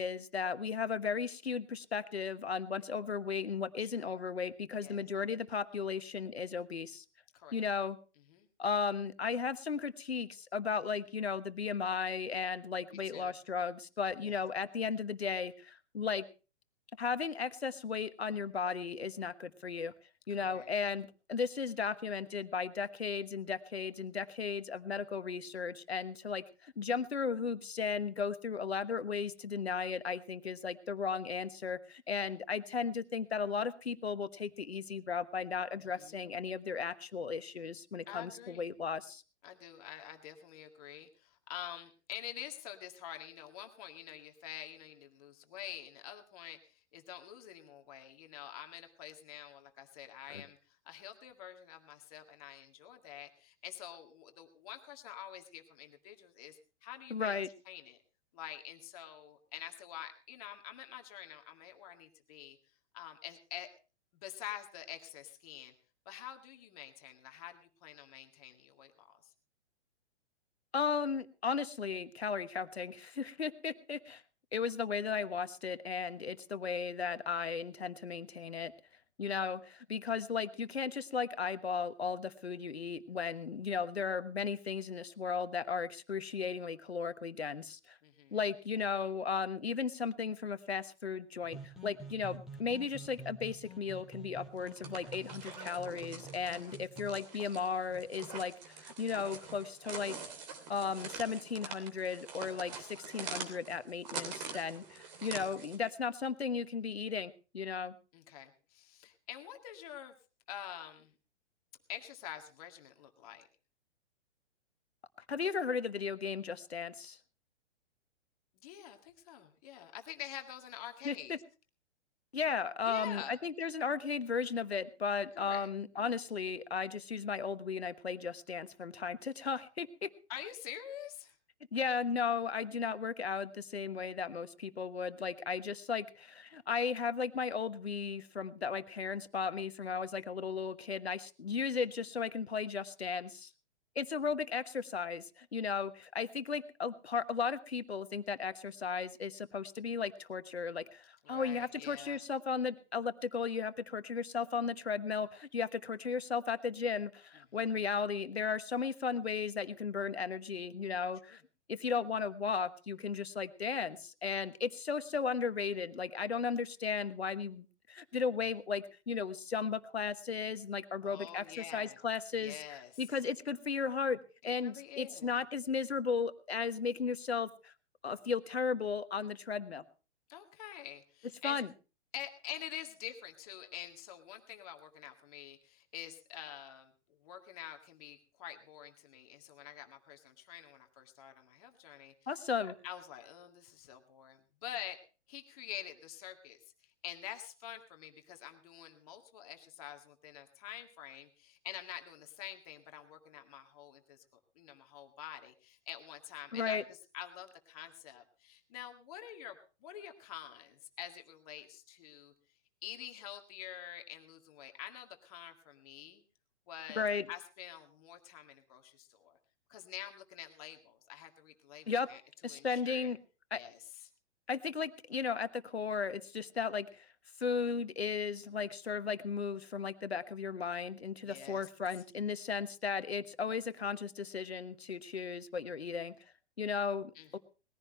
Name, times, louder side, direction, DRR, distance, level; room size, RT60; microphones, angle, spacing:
voice 1, 0.0-7.0 7.5-8.0 8.6-16.2 17.0-19.9 20.3-39.2 50.3-50.4 57.1-57.5 70.7-74.2 74.5-78.7 79.2-88.0 88.3-100.2 100.7-107.9 115.3-117.2 121.0-121.4 122.3-130.1 131.7-143.5 143.9-161.4 161.7-172.6 173.0-174.2 174.4-177.7 178.0-179.8 181.4-181.7 192.3-192.7 206.5-206.8 217.0-217.3 221.9-222.1 222.4-223.2 223.5-223.6 224.5-227.0 227.4-236.1 236.6-237.4, left 6 dB, 65° left, 12 dB, 1.3 m, -35 dB
voice 2, 12.9-13.3 14.2-14.4 20.4-20.7 35.7-36.2 38.1-38.7 39.4-57.4 57.7-58.0 58.3-62.6 62.9-63.7 64.2-65.7 66.1-69.3 88.0-88.4 96.5-96.8 105.6-105.7 108.1-110.2 110.5-111.1 111.9-113.5 118.6-121.4 122.8-123.3 125.4-125.7 126.0-126.1 130.3-131.4 151.2-152.2 161.3-161.4 171.0-172.0 172.4-172.9 174.4-175.4 180.3-181.6 182.1-192.1 192.8-195.0 195.3-196.6 197.0-204.2 204.6-212.3 212.8-216.2 216.7-219.4 219.7-223.1 223.5-223.8 231.2-231.7 237.2-237.4, left 12 dB, 35° left, 5 dB, 2.0 m, -47 dB
sound 1, 91.4-97.1, right 3 dB, ahead, 2.4 m, -49 dB
sound 2, 94.6-105.9, right 5 dB, 40° right, 3.3 m, -45 dB
20.5 x 15.5 x 3.1 m, 0.34 s
figure-of-eight pair, 120°, 34 cm